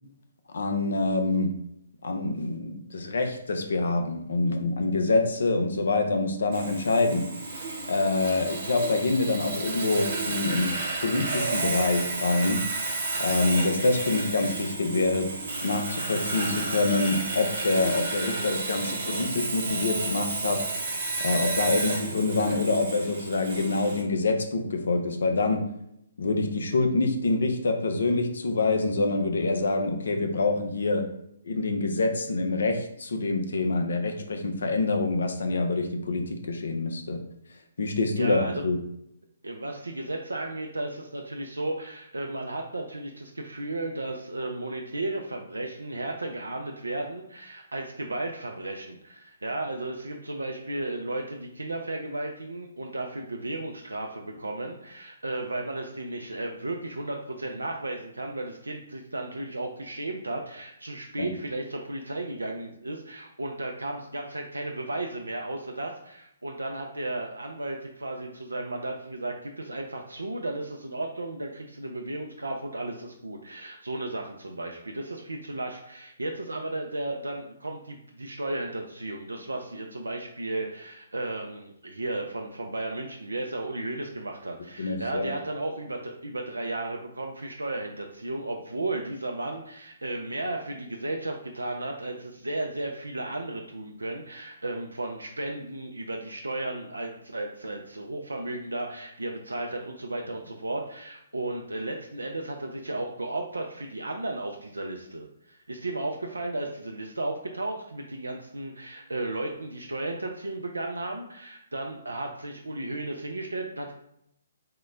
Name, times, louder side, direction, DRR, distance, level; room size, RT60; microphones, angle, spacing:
voice 1, 0.5-1.5 2.0-7.3 7.9-10.7 11.0-12.7 13.2-15.3 15.6-20.6 21.2-25.7 26.2-31.1 31.5-37.2 37.8-38.8 61.2-61.3 84.8-85.3, left 3 dB, 70° left, 5 dB, 0.5 m, -26 dB
Sawing, 6.5-24.0, right 3 dB, 55° right, 1.2 m, -32 dB
voice 2, 38.2-38.7 39.4-113.9, right 2 dB, 85° right, 1 dB, 0.4 m, -34 dB
3.7 x 2.1 x 3.4 m, 0.76 s
figure-of-eight pair, 135°, 0 cm